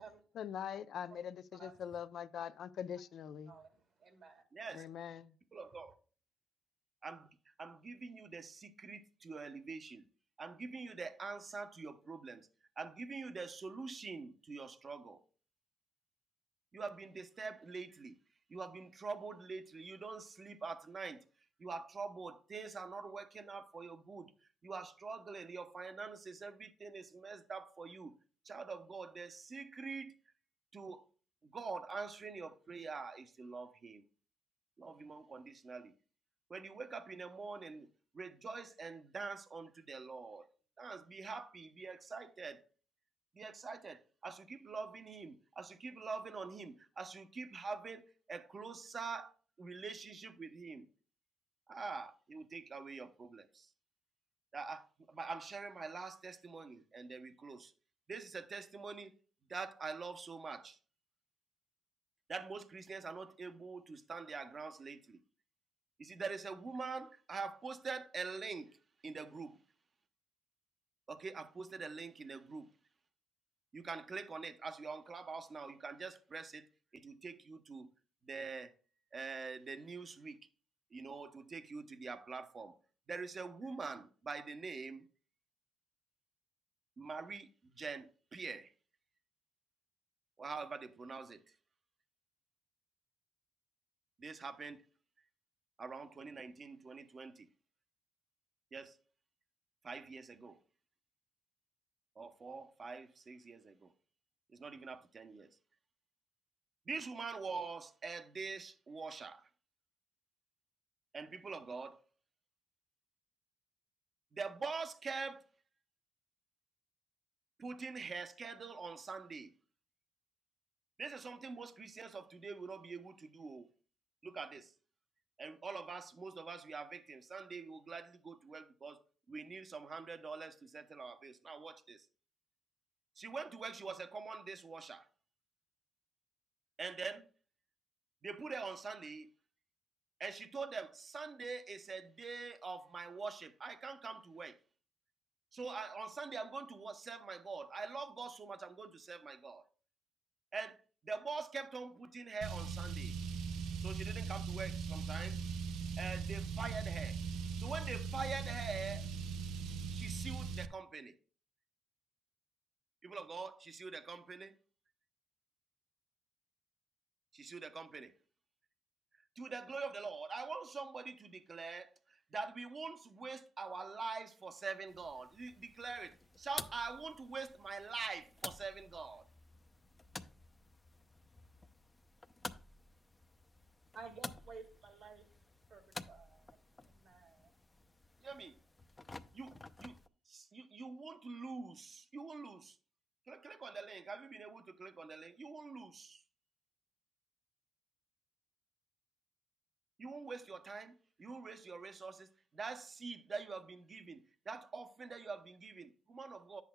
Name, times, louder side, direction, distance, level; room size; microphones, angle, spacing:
voice 1, 0.3-3.5 4.7-5.3, left 8 dB, 70° left, 0.5 m, -43 dB
voice 2, 4.0-4.4 183.9-185.3 185.7-186.5 186.8-187.5, right 5 dB, 65° right, 1.9 m, -53 dB
voice 3, 4.5-4.8 5.5-5.9 7.0-10.1 10.4-12.5 12.8-15.2 16.7-18.2 18.5-21.2 21.6-28.2 28.4-30.2 30.7-31.0 31.4-34.0 34.8-35.9 36.5-37.9 38.1-40.5 40.8-42.6 43.3-50.9 51.7-53.7 54.5-57.7 58.1-59.1 59.5-60.8 62.3-65.2 66.0-68.8 69.0-69.6 71.1-72.7 73.7-76.7 76.9-77.9 78.2-78.7 79.1-80.4 80.9-82.8 83.1-85.1 87.0-88.7 90.4-91.4 94.2-94.8 95.8-97.5 98.7-99.0 99.8-100.6 102.2-103.9 104.5-105.5 106.9-109.5 111.1-112.0 114.3-115.4 117.6-119.5 121.0-123.7 124.2-124.7 125.4-129.0 129.3-132.1 133.2-135.1 136.8-137.3 138.2-139.3 140.2-144.6 145.5-149.7 150.5-153.1 153.8-155.4 156.0-157.2 157.6-159.1 159.9-161.2 163.0-164.5 167.3-168.1 169.4-179.2 188.2-188.6 189.3-190.0 190.3-192.8 193.3-196.2 200.0-206.6, right 4 dB, 40° right, 0.9 m, -45 dB
Car, 152.4-160.7, right 6 dB, 85° right, 0.5 m, -40 dB
sound 1, 174.9-190.1, left 2 dB, 20° left, 0.6 m, -52 dB
10.0 x 8.2 x 2.2 m
cardioid pair, 90°, 0 cm